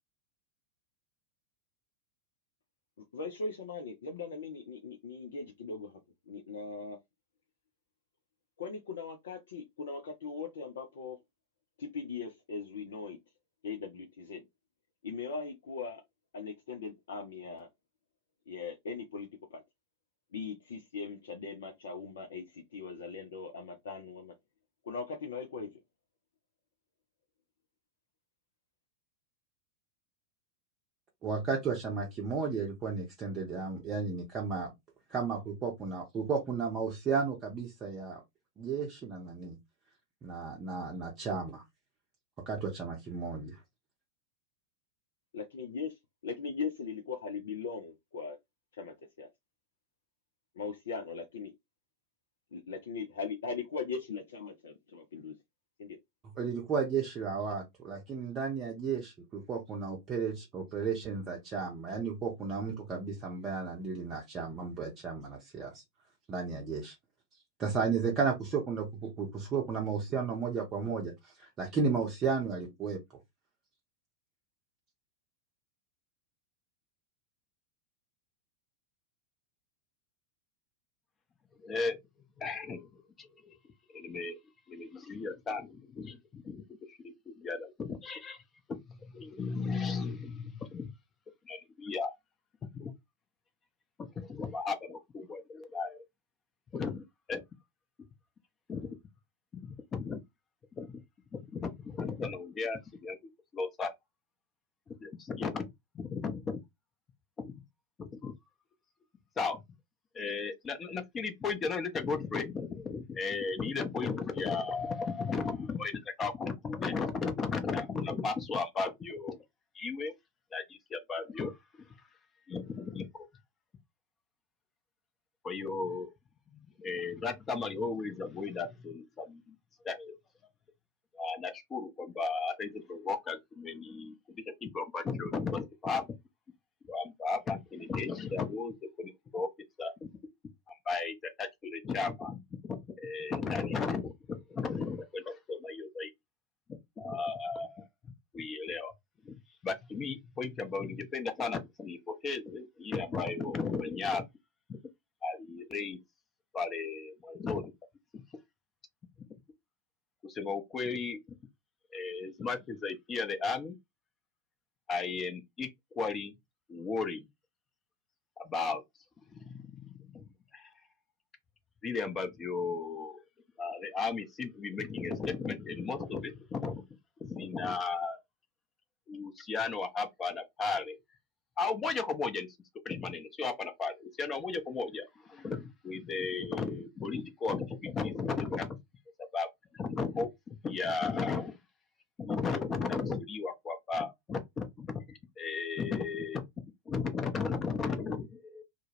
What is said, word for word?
Viceroy, samani, labda na mimi ni, ni, ni engage kidogo hapo ni, na kwani kuna wakati kuna wakati wote ambapo T P D F as we know it, A W T Z, imewahi kuwa an extended arm ya, ya any political party, be it C C M, Chadema, Chauma, A C T, Wazalendo ama TANU ama, kuna wakati imewahi kuwa hivyo? Wakati wa chama kimoja ilikuwa ni extended arm, yani ni kama kama kulikuwa kuna kulikuwa kuna mahusiano kabisa ya jeshi na nani na na na chama wakati wa chama kimoja. Lakini jeshi lakini jeshi lilikuwa halibelong kwa chama cha siasa. Mahusiano lakini lakini hali, halikuwa jeshi la chama cha, cha Mapinduzi, ndio? Lilikuwa jeshi la watu, lakini ndani ya jeshi kulikuwa kuna operation, operations za chama. Yaani kulikuwa kuna mtu kabisa ambaye anadili na chama, mambo ya chama na siasa ndani ya jeshi. Sasa inawezekana kusio kuna kusio kuna mahusiano moja kwa moja, lakini mahusiano yalikuwepo. Eh, nime nimejisikia sana kushiriki mjadala nanuia kwa mahaba makubwa nilionayo. Eh, naongea simu yangu iko slow sana. Sijasikia. Sawa. Eh, na, na, nafikiri point anayoleta Godfrey eh, ni ile point ya na kuna paswa ambavyo iwe na jinsi ambavyo iko. Kwa hiyo eh, that summary always avoid us in some discussions. Uh, nashukuru kwamba hata hizo provokers tumenifundisha kitu ambacho tusifahamu kwamba back in the days there was a political officer ambaye is attached to the chama ndani ya kwenda kusoma hiyo zaidi kuielewa. But to me point ambayo ningependa sana tusipoteze ile ambayo Manyara ali-raise pale mwanzoni. Kusema ukweli, as much as I fear the army, I am equally worried about vile ambavyo uh, the army seems to be making a statement and most of it zina uhusiano wa hapa na pale au moja kwa moja, nisitokane maneno, sio hapa na pale, uhusiano wa moja kwa moja with the political activities of the country, kwa sababu hofu ya tafsiriwa kwamba eh,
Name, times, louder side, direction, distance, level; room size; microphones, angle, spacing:
voice 1, 3.1-6.0 6.3-7.0 8.6-11.2 11.8-13.2 13.6-14.5 15.0-16.0 16.3-17.7 18.5-19.6 20.3-24.3 24.8-25.7 45.3-46.0 46.2-48.4 48.7-49.3 50.6-51.5 52.5-55.3 55.8-56.0, left 5 dB, 65° left, 0.4 m, -39 dB
voice 2, 31.2-34.7 35.1-38.2 38.6-39.6 40.2-41.6 42.5-43.6 56.4-65.8 66.3-66.9 67.6-73.0, right 5 dB, 25° right, 0.6 m, -33 dB
voice 3, 81.6-82.0 82.4-83.6 83.9-84.4 84.7-88.4 88.7-90.9 91.4-92.1 92.7-92.9 94.3-96.0 96.7-97.4 98.7-98.9 99.7-100.2 100.8-101.0 101.3-103.2 103.5-103.9 105.0-105.6 105.9-106.6 107.4-107.6 108.0-108.3 109.4-109.6 110.1-119.4 119.7-120.1 120.5-121.6 122.5-123.0 125.4-126.1 126.5-129.6 129.8-130.1 131.1-136.0 136.9-139.5 139.8-140.1 140.7-144.1 144.5-146.1 146.7-147.9 148.3-148.9 149.2-149.3 149.6-154.3 154.7-154.8 155.2-156.0 156.5-157.7 160.2-161.2 161.9-163.8 164.9-166.3 166.7-167.3 168.4-168.8 169.3-170.3 170.5-170.7 171.8-173.2 173.6-176.8 177.2-178.2 179.1-181.0 181.6-182.5 182.8-188.8 189.3-189.5 189.7-191.6 192.2-196.5 196.9-198.6, left 4 dB, 20° left, 0.6 m, -35 dB
2.2 x 2.1 x 3.1 m
figure-of-eight pair, 90°, 0 cm